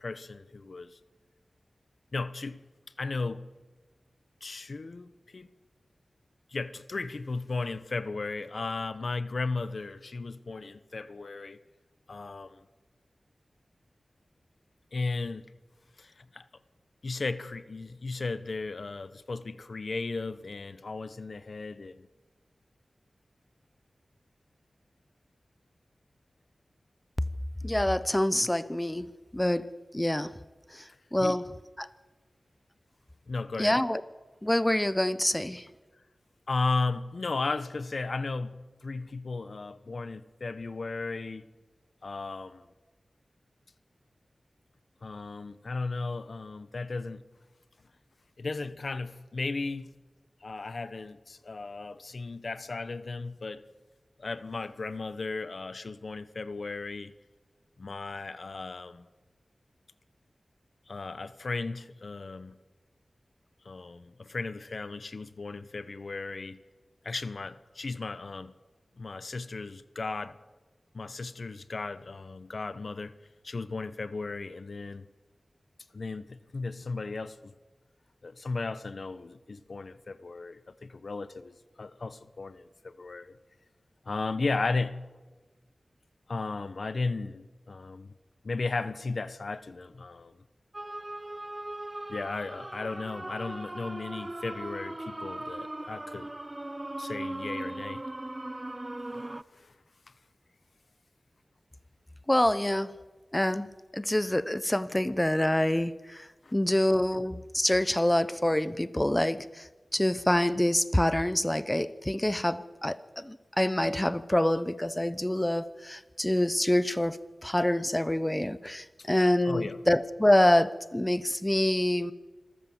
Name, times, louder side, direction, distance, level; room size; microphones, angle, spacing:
voice 1, 0.0-1.0 2.1-2.6 3.0-3.4 4.4-5.5 6.5-11.6 12.1-12.6 14.9-15.5 16.0-16.4 17.0-22.1 31.2-31.4 33.3-33.7 36.5-41.4 42.0-42.6 45.0-47.2 48.4-49.9 50.4-53.6 54.2-57.1 57.8-59.1 60.9-62.6 63.6-66.6 67.0-68.5 69.0-70.4 70.9-73.1 73.4-75.1 75.9-77.5 78.2-83.4 84.1-85.0 86.3-88.1 88.4-90.4 92.1-96.3 97.0-98.0 99.5-99.8 106.4-106.5 119.5-119.8, left 3 dB, 65° left, 1.0 m, -35 dB
voice 2, 27.6-30.3 30.7-30.8 31.1-31.5 31.8-31.9 33.6-34.0 34.4-35.6 102.3-102.9 103.3-103.7 103.9-122.1, left 1 dB, 15° left, 0.8 m, -26 dB
sound 1, 90.7-99.4, right 1 dB, 25° right, 0.6 m, -39 dB
26.5 x 14.0 x 7.3 m
wide cardioid pair, 60°, 0 cm